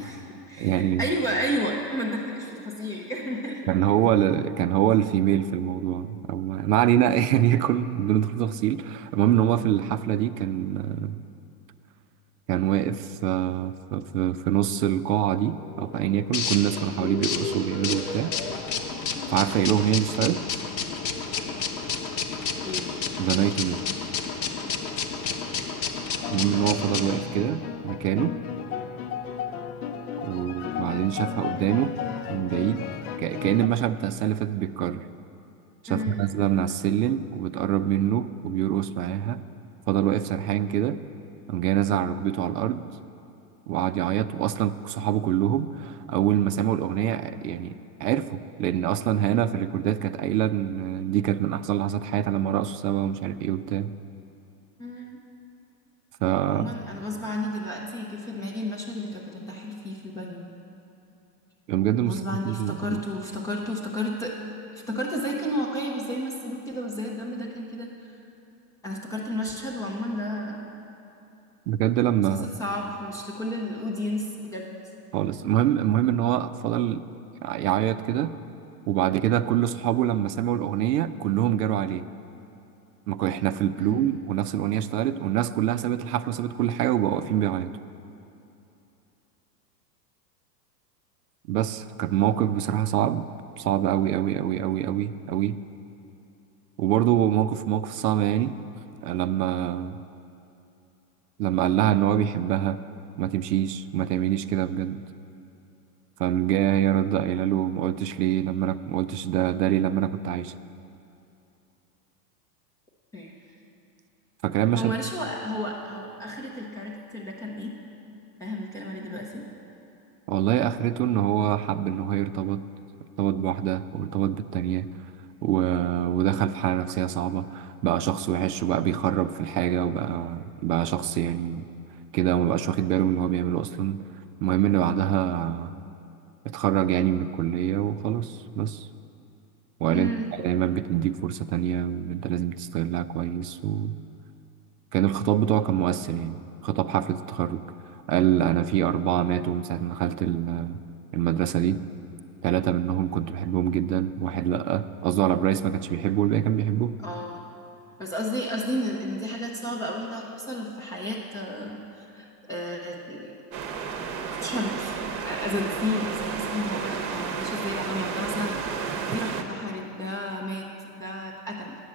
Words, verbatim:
يعني ايوه ايوه، ما تدخلنيش في تفاصيل. كان هو ال... كان هو الفيميل في الموضوع، أو ما ما علينا يعني يكون بدون دخول تفاصيل. المهم إن هو في الحفلة دي كان كان واقف آه، في, في, في نص القاعة دي أو في أيا يكن، كل الناس كانوا حواليه بيرقصوا وبيعملوا وبتاع. فعارفة إيه الأغنية دي ستايل؟ ايه؟ ذا نايت موف. المهم إن هو فضل واقف كده مكانه، وبعدين شافها قدامه من بعيد، ك- كأن المشهد بتاع السنة اللي فاتت بيتكرر. شافها مهم. نازلة من على السلم وبتقرب منه وبيرقص معاها. فضل واقف سرحان كده، قام جاي نازل على ركبته على الأرض وقعد يعيط. وأصلا صحابه كلهم أول ما سمعوا الأغنية يعني عرفوا، لأن أصلا هانا في الريكوردات كانت قايلة إن دي كانت من أحسن لحظات حياتها لما رقصوا سوا ومش عارف إيه وبتاع. مم. ف عموما انا غصب عني دلوقتي جه في دماغي المشهد اللي كانت بتنتحر فيه في البانيو. يعني بجد غصب عني مستحيل يكون. افتكرته وافتكرته وافتكرت افتكرت ازاي كان واقعي وازاي مثلوه كده وازاي الدم ده كان كده. انا افتكرت المشهد، وعموما ده بجد لما احساس صعب مش لكل الاودينس بجد. خالص. المهم المهم ان هو فضل يعيط كده. وبعد كده كل صحابه لما سمعوا الاغنيه كلهم جاروا عليه. ما كنا احنا في البلو مم. ونفس الاغنيه اشتغلت والناس كلها سابت الحفله وسابت كل حاجه وبقوا واقفين بيعيطوا. بس كان موقف بصراحه صعب صعب قوي قوي قوي قوي قوي قوي. وبرضه موقف موقف صعب يعني لما لما قال لها ان هو بيحبها ما تمشيش وما تعمليش كده بجد. فقام جاية هي رد قايلة له ما قلتش ليه لما انا ما قلتش ده ده ليه لما انا كنت عايشة. اوكي. فكلام هو مشهد. معلش، هو هو هو اخرة الكاركتر ده كان ايه؟ احنا بنتكلم عليه دلوقتي. والله اخرته ان هو حب ان هو يرتبط ارتبط بواحدة وارتبط بالتانية و... ودخل في حالة نفسية صعبة. بقى شخص وحش وبقى بيخرب في الحاجة وبقى بقى شخص يعني كده ومبقاش واخد باله من اللي هو بيعمله اصلا. المهم ان بعدها اتخرج يعني من الكلية وخلاص بس. وقال انت امم. دايما بتديك فرصة تانية وان انت لازم تستغلها كويس. كان الخطاب بتاعه كان مؤثر يعني خطاب حفلة التخرج. قال أنا في أربعة ماتوا من ساعة ما دخلت ال- المدرسة دي. ثلاثة منهم كنت بحبهم جدا، واحد لأ. قصده على برايس ما كانش بيحبه والباقي كان بيحبه. اه، بس قصدي قصدي ان إن دي حاجات صعبة قوي انها تحصل في حياة آه، شاب از تين. بس بحس ان الموضوع ما عداش ازاي، لو الموضوع مثلا دي راح انتحرت، ده مات، ده اتقتل.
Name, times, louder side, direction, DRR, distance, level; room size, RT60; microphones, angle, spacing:
voice 1, 0.0-3.7 22.6-22.9 35.9-36.2 54.8-55.2 56.5-60.5 62.0-64.3 64.7-68.1 68.8-70.7 72.3-74.8 83.8-84.0 113.1-113.3 114.8-117.8 118.4-119.5 139.9-140.3 157.0-157.4 158.0-163.3 164.3-168.6 169.1-171.8, left 1 dB, 10° left, -2 dB, 0.4 m, -32 dB
voice 2, 0.6-1.1 3.7-11.2 12.5-18.3 19.3-20.4 23.2-23.8 26.3-28.4 30.2-32.0 32.3-32.8 33.2-35.0 35.8-39.4 39.9-41.0 41.5-42.8 43.7-53.9 56.2-56.7 61.7-62.2 62.4-63.0 71.7-72.5 75.1-77.0 77.4-78.3 78.9-82.1 83.1-87.7 91.5-93.3 93.6-95.6 96.8-98.5 99.0-100.0 101.4-102.8 103.2-105.0 106.2-110.5 114.4-114.9 120.3-122.6 123.2-124.9 125.4-131.6 132.1-134.0 134.4-135.7 136.5-138.9 139.8-143.9 144.9-146.4 146.6-147.6 148.1-150.8 151.1-151.8 152.4-157.0, right 11 dB, 75° right, 13 dB, 0.6 m, -25 dB
sound 1, 15.6-27.2, left 5 dB, 85° left, 1.1 m, -31 dB
sound 2, 26.2-33.7, left 8 dB, 65° left, 0.7 m, -34 dB
sound 3, 163.5-169.4, right 6 dB, 35° right, 0.8 m, -32 dB
9.1 x 6.4 x 7.4 m, 2.8 s
hypercardioid pair, 125°, 49 cm